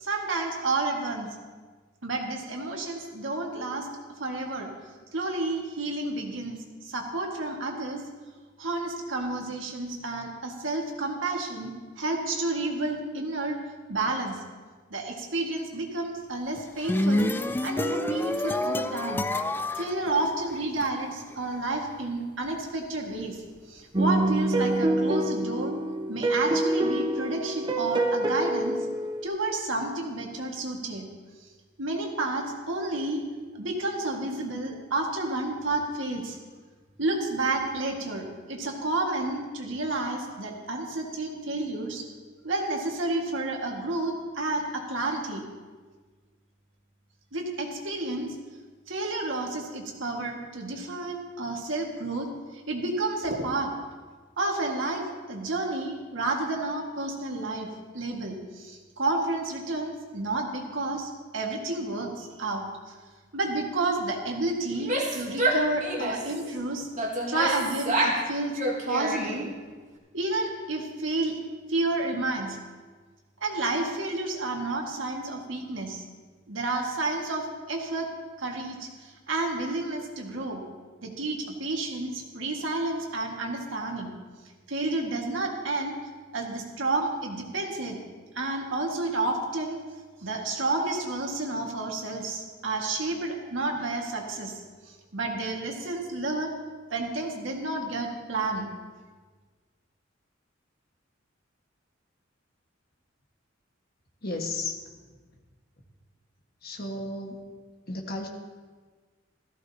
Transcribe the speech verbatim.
sometimes all at once. But these emotions don't last forever. Slowly, healing begins. Support from others, honest conversations, and a self-compassion helps to rebuild inner balance. The experience becomes a less painful and more meaningful over time. Failure often redirects our life in unexpected ways. What feels like a closed door may actually be protection or a guidance towards something better suited. Many paths only becomes visible after one path fails. Looks back later, it's a common to realize that uncertain failures were necessary for a growth and a clarity. With experience, failure loses its power to define our self-growth. It becomes a part of a life, a journey rather than a personal life label. Confidence returns not because everything works out, but because the ability Mister to recover or improve, try again and feels possible, even if fail, fear remains. And life failures are not signs of weakness. There are signs of effort, courage, and willingness to grow. They teach patience, resilience, and understanding. Failure does not end as the strong it depends on, and also it often the strongest version of ourselves are shaped not by a success, but their lessons learned when things did not get planned. Yes. So the culture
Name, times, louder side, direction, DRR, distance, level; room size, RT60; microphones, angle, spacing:
voice 1, 0.0-1.3 2.0-3.9 4.2-4.7 5.1-8.0 8.6-13.6 13.9-14.4 14.9-17.3 17.6-19.3 19.8-23.4 23.7-25.8 26.1-28.8 29.2-31.1 31.8-33.3 33.5-36.4 37.0-42.0 42.4-45.4 47.3-48.4 48.9-53.7 54.4-57.7 57.9-62.9 63.3-66.9 67.3-68.6 68.9-69.5 70.1-71.4 71.7-72.6 73.4-76.0 76.5-78.1 78.4-80.6 81.0-84.1 84.7-86.0 86.3-88.0 88.3-89.8 90.2-94.6 94.9-96.5 96.9-98.7, right 2 dB, 75° right, 1 dB, 1.9 m, -30 dB
sound 1, 16.6-20.9, left 1 dB, 10° left, 0.3 m, -28 dB
sound 2, 23.9-29.2, right 1 dB, 25° right, 0.8 m, -26 dB
Female speech woman speaking / Yell, 64.7-66.3 67.0-68.2 68.5-69.5, right 1 dB, 40° right, 2.0 m, -28 dB
voice 2, 104.2-104.8 106.6-107.4 107.9-108.3, left 2 dB, 50° left, 2 dB, 1.6 m, -33 dB
17.0 x 14.5 x 2.9 m, 1.4 s
head